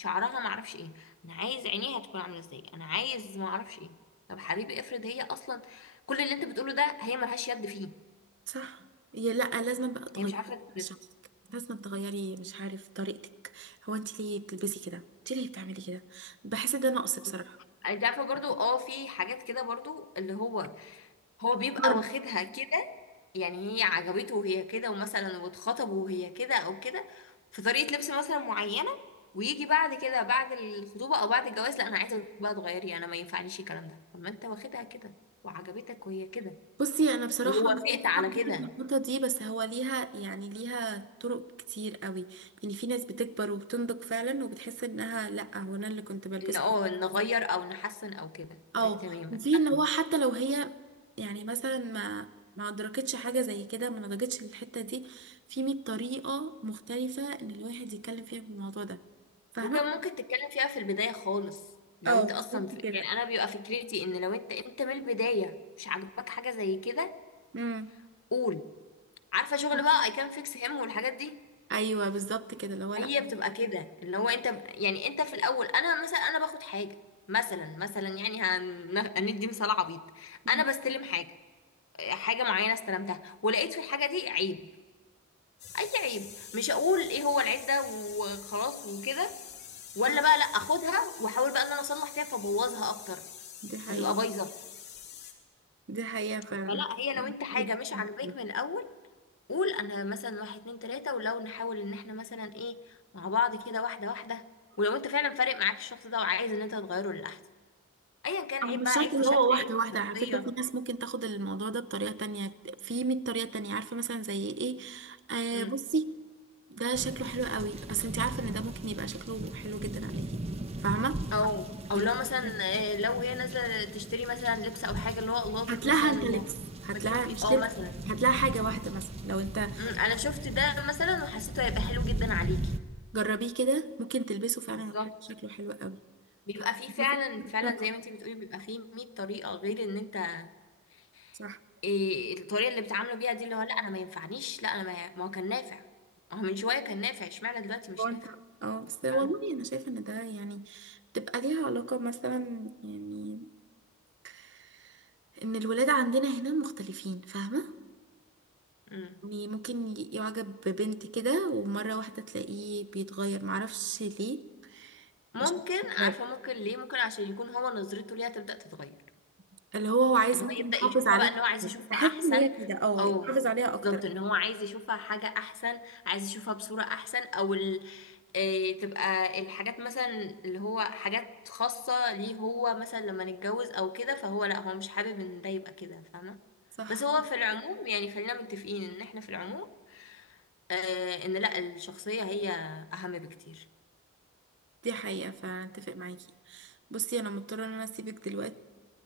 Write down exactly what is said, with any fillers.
شعرها ما اعرفش ايه، انا عايز عينيها تكون عامله ازاي، انا عايز ما اعرفش ايه. طب حبيبي افرض هي اصلا كل اللي انت بتقوله ده هي ملهاش يد فيه، صح. يا لا، لازم بقى هي مش تغيري عارفه تدرس. شكلك، لازم تغيري مش عارف طريقتك. هو انت ليه بتلبسي كده؟ انت ليه بتعملي كده؟ بحس ده نقص بصراحة. انت عارفه برضو اه في حاجات كده برضو اللي هو هو بيبقى ضرب. واخدها كده، يعني هي عجبته وهي كده ومثلا واتخطبوا وهي كده او كده في طريقه لبس مثلا معينه، ويجي بعد كده بعد الخطوبه او بعد الجواز لا انا عايزه بقى تغيري، انا ما ينفعنيش الكلام ده. طب ما انت واخدها كده وعجبتك وهي كده بصي انا بصراحة ووافقت على كده. النقطة دي، بس هو ليها يعني ليها طرق كتير قوي. يعني في ناس بتكبر وبتنضج فعلا وبتحس انها لا، هو انا اللي كنت ان بلبس. اه نغير او نحسن او كده، اي اه، تمام انا وفي ان هو فاهمه. حتى لو هي يعني مثلا ما ما ادركتش حاجة زي كده، ما نضجتش الحتة دي، في مية طريقة مختلفة ان الواحد يتكلم فيها في الموضوع ده. فاهمة؟ وكان ممكن تتكلم فيها في البداية خالص لو اه انت اصلا بالظبط في... كده. يعني انا بيبقى فكرتي ان لو انت انت من البداية مش عاجباك حاجة زي كده امم. قول. عارفة شغل بقى اي كان فيكس هيم والحاجات دي، ايوه بالظبط كده، اللي هو لا. هي بتبقى كده اللي هو انت يعني انت في الاول انا مثلا انا باخد حاجة مثلا مثلا يعني هن- هندي مثال عبيط، انا مم. بستلم حاجة حاجة معينة استلمتها ولقيت في الحاجة دي عيب، اي عيب مش هقول ايه هو العيب ده وخلاص وكده، ولا بقى لا اخدها واحاول بقى ان انا اصلح فيها فابوظها اكتر دي فتبقى حقيقة. بايظه. دي حقيقة فعلا. فلا هي لو انت حاجه مش عاجباك من الاول قول انا مثلا واحد اتنين تلاته، ولو نحاول ان احنا مثلا ايه مع بعض كده واحده واحده، ولو انت فعلا فارق معاك الشخص ده وعايز ان انت تغيره للاحسن ايا كان أو عيب مش بقى، عيب شرط في اللي هو شكل، عيب واحدة في واحدة، على فكرة في شخصيه. ناس ممكن تاخد الموضوع ده بطريقة تانية، في مية طريقة تانية. عارفة مثلا زي ايه؟ آه امم بصي، ده شكله حلو قوي بس انت عارفة ان ده ممكن يبقى شكله حلو جدا عليكي. فاهمة؟ او او لو مثلا آه، لو هي نازله تشتري مثلا لبس او حاجه اللي هو الله طب هات لها انت مثلا لبس، هات لها وتشوفي مش اه لبس، مثلا. هات لها حاجة واحدة مثلا لو انت امم انا شفت ده مثلا وحسيته هيبقى حلو جدا عليكي. جربيه كده، ممكن تلبسه فعلا وتلاقي بالظبط، شكله حلو قوي. بيبقى فيه فعلا فعلا زي ما انت بتقولي بيبقى فيه مية طريقة غير ان انت صح. إيه الطريقة اللي بتعاملوا بيها دي اللي هو لا انا ما ينفعنيش، لا انا ما, ما هو كان نافع، هو من شوية كان نافع اشمعنى دلوقتي هو مش انت، نافع. اه بس فاهمة. والله انا شايفة ان ده يعني بتبقى ليها علاقة مثلا، يعني ان الولاد عندنا هنا مختلفين. فاهمة؟ امم يعني ممكن ي- يعجب ببنت كده ومرة واحدة تلاقيه بيتغير، معرفش ليه. مش ممكن عارفة عارفة. ممكن ليه، ممكن عشان يكون هو نظرته ليها تبدأ تتغير، اللي هو هو عايز ان هو ممكن يبدأ يحافظ يشوفها بقى ان عليها هو عايز أكتر. يشوفها بحس ان احسن. هي كده، اه يحافظ او عليها اكتر. بالظبط ان هو عايز يشوفها حاجة احسن، عايز يشوفها بصورة احسن او ال... إيه تبقى الحاجات مثلا اللي هو حاجات خاصة ليه هو مثلا لما نتجوز او كده، فهو لا هو مش حابب ان ده يبقى كده، فاهمة. بس صح. هو في العموم يعني خلينا متفقين ان احنا في العموم آه ان لا الشخصية هي اهم بكتير. دي حقيقة فعلا، اتفق معاكي. بصي انا مضطرة ان انا اسيبك دلوقتي.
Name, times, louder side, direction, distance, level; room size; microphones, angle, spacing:
voice 1, 0.0-4.0 4.3-8.0 10.2-10.9 17.8-21.1 21.4-22.9 23.3-29.0 29.3-35.1 35.4-36.6 37.4-38.7 46.4-48.6 49.0-49.3 59.6-61.6 62.0-67.1 68.3-68.6 69.3-71.4 73.0-77.0 77.3-81.3 82.0-84.6 85.7-89.4 90.0-93.3 93.9-94.5 96.7-98.9 99.5-102.8 103.1-104.4 104.8-107.4 108.2-109.7 110.1-110.5 115.5-115.7 121.3-126.4 126.9-127.9 129.8-132.7 134.9-135.1 136.5-140.5 141.2-141.3 141.8-145.8 146.3-148.2 149.1-149.2 158.9-159.1 165.3-169.0 170.5-172.5 173.0-173.2 173.8-186.4 186.9-190.3 190.7-193.6, left 5 dB, 80° left, 1.0 m, -31 dB
voice 2, 8.5-8.8 9.1-10.3 10.8-10.9 11.5-13.2 13.5-17.6 21.8-22.0 36.8-37.8 38.2-46.6 48.7-50.7 51.2-52.3 52.6-59.0 59.5-59.8 62.0-63.1 67.5-67.9 71.7-73.1 73.6-73.7 80.5-80.6 90.1-90.2 93.6-94.1 95.9-96.8 97.1-98.4 108.6-116.1 116.7-120.4 120.8-121.2 121.9-122.1 122.4-122.5 125.7-126.5 126.8-127.6 128.1-129.9 133.1-135.0 135.4-136.0 137.0-137.1 137.4-137.7 141.4-141.6 148.0-148.4 148.6-153.5 154.2-154.9 155.4-157.7 159.2-164.4 164.7-165.1 165.4-165.5 166.0-166.2 169.7-171.3 171.9-174.0 186.8-187.0 194.8-198.6, right 3 dB, 60° right, 0.9 m, -32 dB
high-hat cadenza, 85.6-95.3, left 9 dB, 55° left, 3.3 m, -46 dB
sound 1, 116.9-132.8, right 1 dB, 30° right, 1.0 m, -38 dB
24.5 x 20.0 x 9.9 m
head